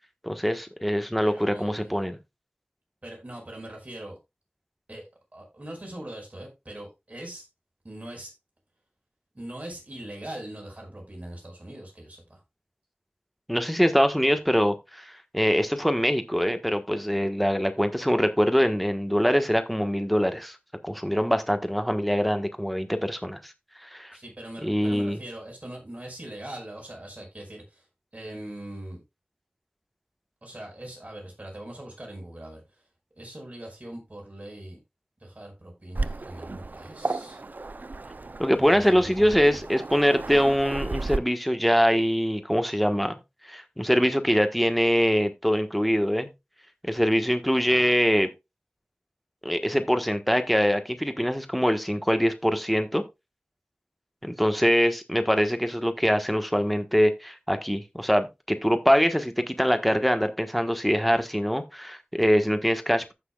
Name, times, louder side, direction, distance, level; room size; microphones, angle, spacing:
voice 1, 0.2-2.2 13.5-20.6 20.8-23.5 23.8-24.2 24.6-25.2 38.4-43.1 43.4-46.3 46.8-48.3 49.4-53.0 54.2-63.1, equal, ahead, 1.3 m, -23 dB
voice 2, 1.2-2.1 3.0-4.2 4.9-7.5 7.8-8.3 9.3-12.4 24.1-27.8 28.1-29.0 30.4-32.6 33.2-34.8 35.2-37.4 38.7-39.3, right 1 dB, 45° right, 5.2 m, -41 dB
Waves surf, 35.9-41.2, right 3 dB, 65° right, 0.5 m, -34 dB
15.0 x 6.1 x 2.4 m
wide cardioid pair, 55°, 3 cm